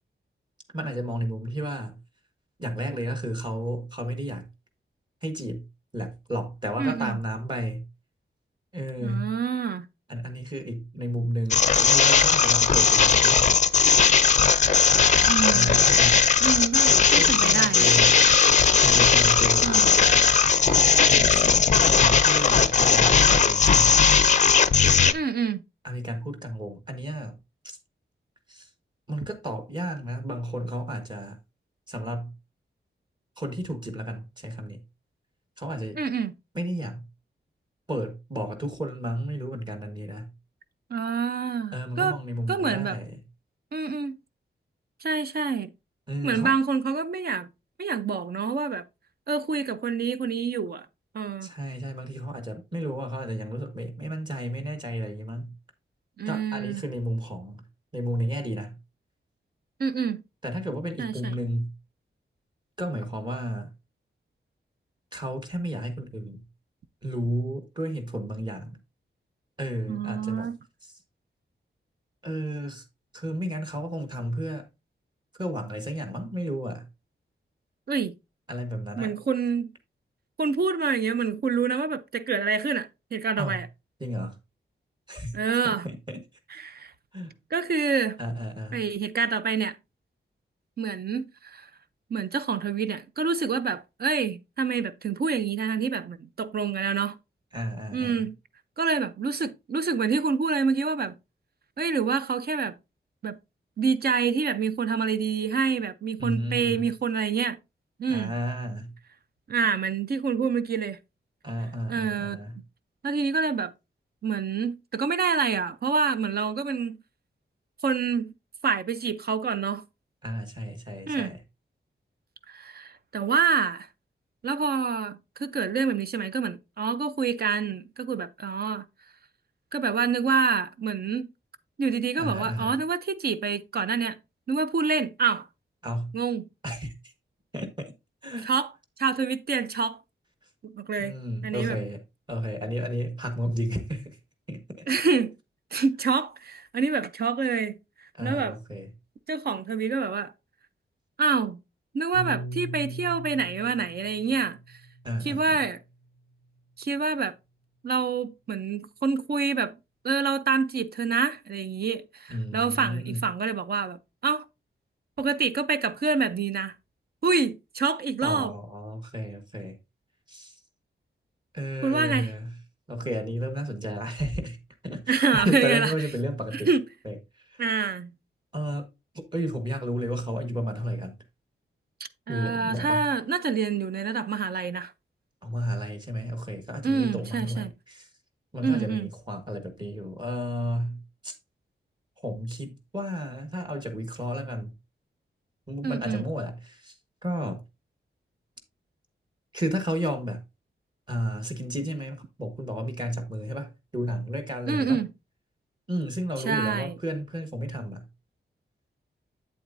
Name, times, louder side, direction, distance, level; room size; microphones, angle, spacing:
voice 1, 0.7-2.0 2.6-4.5 5.2-5.7 5.9-7.9 8.7-9.3 10.1-13.5 15.5-16.3 16.9-18.3 18.8-19.9 20.7-24.0 25.8-27.4 27.6-27.8 28.5-28.7 29.1-31.4 31.9-32.3 33.4-34.8 35.6-36.0 36.5-37.1 37.9-40.3 41.7-43.2 46.1-46.6 51.4-55.5 56.2-57.6 57.9-58.8 60.4-61.7 62.8-63.7 65.1-66.4 67.0-68.8 69.6-70.5 70.8-70.9 72.2-72.8 73.1-74.7 75.4-76.9 78.5-79.1 83.4-83.6 84.0-84.4 85.1-85.3 85.8-86.2 87.1-87.4 88.2-88.8 97.5-98.3 106.2-106.9 108.1-108.9 111.4-112.6 120.2-121.4 132.2-132.8 135.8-136.1 136.6-137.1 137.5-137.9 138.2-138.5 141.0-142.0 142.3-144.2 144.5-144.8 148.1-148.9 155.0-155.6 162.3-163.2 168.2-169.8 170.3-170.5 171.5-172.6 172.9-174.6 174.8-176.7 177.0-177.6 178.5-178.9 179.1-181.2 182.3-183.1 185.4-188.1 188.5-191.4 192.2-194.7 195.7-197.6 199.5-200.4 201.1-205.0 205.9-208.1, equal, 20° right, 1.4 m, -32 dB
voice 2, 6.8-7.2 9.0-9.9 15.3-15.9 16.4-17.9 19.6-19.9 25.1-25.6 36.0-36.3 40.9-42.2 42.5-43.0 43.7-44.2 45.0-45.7 46.2-47.5 47.8-48.8 49.3-50.9 51.1-51.5 56.2-56.8 59.8-60.2 61.0-61.4 69.9-70.6 77.9-78.2 79.0-79.7 80.4-83.7 85.3-85.9 86.5-86.9 87.5-88.2 88.7-89.8 90.8-91.7 92.1-97.2 97.9-98.3 98.8-101.1 101.8-102.8 103.2-103.4 103.8-107.6 108.0-108.3 109.5-111.0 111.9-112.4 113.0-113.7 114.2-117.0 117.8-118.3 118.6-119.8 121.1-121.3 122.5-123.9 124.4-128.8 129.7-131.3 131.8-134.2 134.5-135.5 136.1-136.5 138.4-138.7 139.0-140.0 140.6-141.2 141.4-141.8 144.9-145.3 145.7-147.8 148.2-148.6 149.3-150.3 151.2-151.6 151.9-154.6 155.2-155.8 156.8-157.3 157.8-159.7 160.0-164.4 165.2-166.7 167.2-168.5 171.8-172.3 175.1-175.9 176.5-176.8 177.6-178.1 182.3-184.9 186.8-187.7 188.6-189.1 195.8-196.2 204.7-205.1 206.5-206.9, right 5 dB, 50° right, 0.6 m, -27 dB
sound 1, 11.5-25.1, left 6 dB, 40° left, 0.4 m, -18 dB
Piano, 152.1-156.6, right 2 dB, 90° right, 4.7 m, -40 dB
8.2 x 7.8 x 2.6 m
wide cardioid pair, 165°, 20 cm